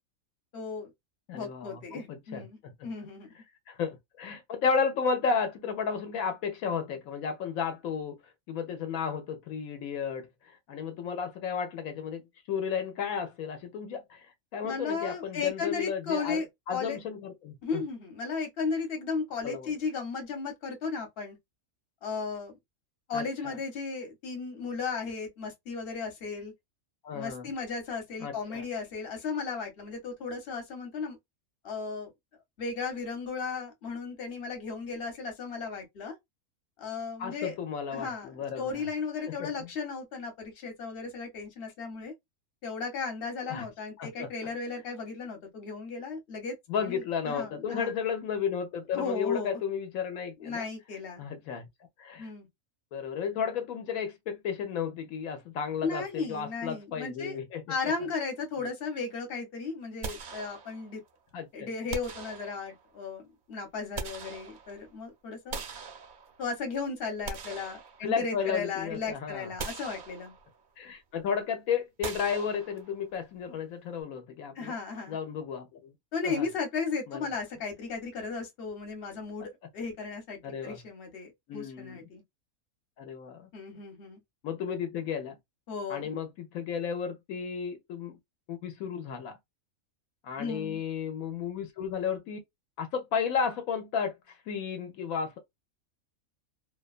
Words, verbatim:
तो अरे हौस वाह, वाह! होते. खूपच छान. हं. हं, हं, हं. मग त्यावेळेला तुम्हाला त्या चित्रपटापासून काही अपेक्षा होत्या का? म्हणजे आपण जातो किंवा त्याचं नाव होतं थ्री इडियट्स आणि मग तुम्हाला असं काय वाटलं का याच्यामध्ये स्टोरी लाईन काय असेल? अशी तुमची काय म्हणतो मला ना, की आपण एकंदरीत जनरल जे आ कॉले कॉले अझम्पशन करतो हं, ना. हं, हं. मला एकंदरीत एकदम बोला, कॉलेजची बोला. जी गंमत-जंमत करतो ना आपण, अ, अच्छा. कॉलेजमध्ये जे तीन मुलं आहेत, मस्ती वगैरे असेल, हां. मस्ती मजाचं असेल, अच्छा. कॉमेडी असेल, असं मला वाटलं. म्हणजे तो थोडंसं असं म्हणतो ना, अ, वेगळा विरंगुळा म्हणून त्यांनी मला घेऊन गेलं असेल, असं मला वाटलं. अ, म्हणजे असं तुम्हाला हां, वाटलं. बरं, स्टोरी बरं. लाईन वगैरे तेवढं लक्ष नव्हतं ना, परीक्षेचं वगैरे सगळं टेन्शन असल्यामुळे, तेवढा काही अंदाज आला नव्हता आणि ते काही अच्छा. ट्रेलर-वेलर काही बघितलं नव्हतं. तो घेऊन गेला लगेच आणि बघितला हां, नव्हता. हां. तुमच्यासाठी सगळंच नवीन होतं, तर हो, मग एवढं काय हो. तुम्ही विचार नाही केला. नाही केला. अच्छा, अच्छा. हं. बरोबर. म्हणजे थोडक्यात तुमचे काही एक्स्पेक्टेशन नव्हती, की असं चांगलंच असेल किंवा नाही, असलाच नाही. म्हणजे पाहिजे. आराम करायचा थोडंसं वेगळं काहीतरी म्हणजे अ, आपण डिप अच्छा, डे अच्छा. हे होतो ना जरा अ, नापास झालो वगैरे, तर मग थोडंसं तो असं घेऊन चाललाय आपल्याला रिलॅक्स एन्करेज व्हायला करायला, जसं रिलॅक्स हां. करायला असं वाटलेलं. मग थोडक्यात ते ते ड्रायव्हर आहेत आणि तुम्ही पॅसेंजर बनायचं ठरवलं होतं, की आपलं हां, हां. जाऊन बघू आपण. तो नेहमी सरप्राईज देतो मला बरोबर. असं काहीतरी, काहीतरी करत असतो म्हणजे माझा मूड हे करण्यासाठी अरे वाह! परीक्षेमध्ये बूस्ट हं. करण्यासाठी. अरे वाह! हं, हं, हं. मग तुम्ही तिथे गेला हो. आणि मग तिथं गेल्यावरती तुम मूव्ही सुरू झाला हं. आणि मग मूव्ही सुरू झाल्यावरती असं पहिला असं कोणता सीन किंवा असं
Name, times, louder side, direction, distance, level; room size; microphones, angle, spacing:
voice 1, 0.5-0.9 1.3-3.3 14.6-16.5 16.7-17.0 17.6-21.4 22.0-22.5 23.1-26.5 27.1-31.2 31.6-32.1 32.6-36.1 36.8-37.5 37.9-38.3 38.6-42.1 42.6-46.6 46.9-47.9 48.9-49.6 50.4-51.2 52.2-52.5 55.8-57.4 57.7-61.0 61.5-65.6 66.4-70.3 74.5-75.2 76.1-82.2 83.5-84.2 85.7-86.1 90.4-90.8, left 4 dB, 45° left, 1.1 m, -35 dB
voice 2, 1.3-2.4 3.7-8.2 8.5-12.2 12.5-17.8 19.4-19.7 23.1-23.6 27.0-27.5 28.2-28.6 37.2-38.7 39.2-39.7 43.5-43.6 44.0-44.3 46.7-50.7 51.2-51.7 52.0-52.3 52.9-57.6 58.6-58.7 61.3-61.5 68.0-69.5 70.8-74.7 75.1-75.9 76.2-76.5 77.1-77.3 80.4-80.8 81.5-82.1 83.0-83.5 84.4-85.4 85.9-88.2 88.5-89.4 90.2-92.4 92.8-95.4, left 6 dB, 85° left, 1.1 m, -33 dB
sound 1, 60.0-61.1 61.9-63.0 63.6-65.0 65.5-66.6 67.0-68.5 68.9-69.0 69.6-70.7 72.0-73.1, right 5 dB, 60° right, 0.5 m, -41 dB
2.5 x 2.2 x 2.3 m
omnidirectional pair, 1.4 m